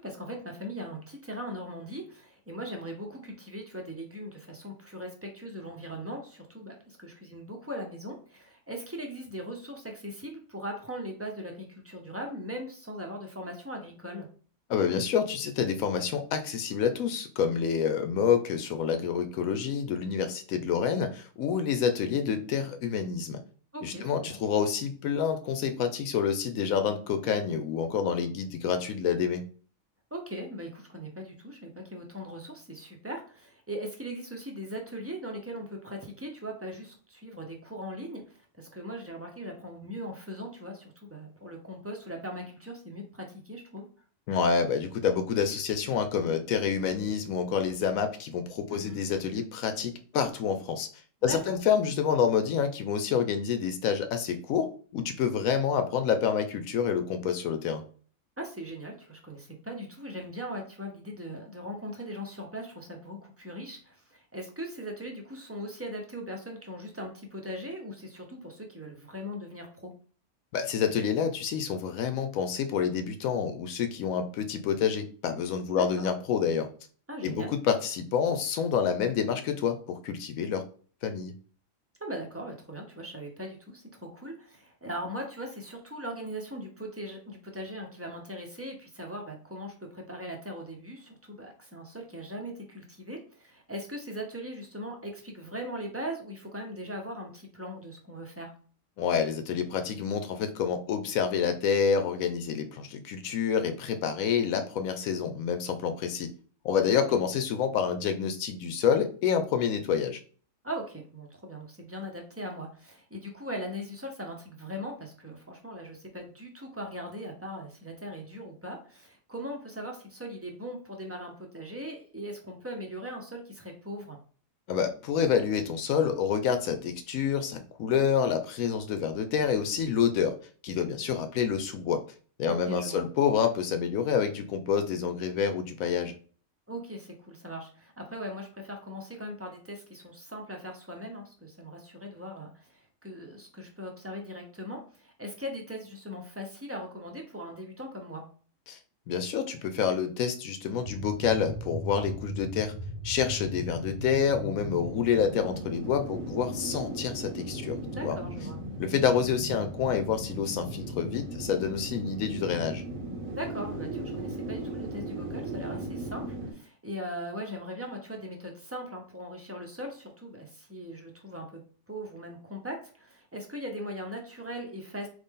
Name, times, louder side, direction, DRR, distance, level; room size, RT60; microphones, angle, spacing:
voice 1, 0.0-14.3 23.7-24.4 30.1-43.9 48.7-49.0 51.2-51.6 58.4-69.9 75.7-76.1 77.1-77.5 82.0-98.5 106.7-107.2 110.6-124.2 132.4-133.1 136.7-148.3 157.9-158.6 163.3-171.6 171.9-175.1, equal, 15° right, 1 dB, 0.6 m, -39 dB
voice 2, 14.7-23.4 23.8-29.4 44.3-50.9 51.2-57.8 70.5-76.7 77.2-80.6 81.0-81.3 99.0-106.3 106.6-110.2 124.7-130.4 130.6-132.0 132.4-136.1 148.7-148.8 149.1-152.7 153.0-157.8 158.0-158.2 158.8-162.8, left 7 dB, 85° left, 8 dB, 1.0 m, -28 dB
wind synth high altitude, 150.8-166.5, right 1 dB, 80° right, 1.5 m, -37 dB
4.0 x 3.2 x 3.7 m, 0.42 s
omnidirectional pair, 1.4 m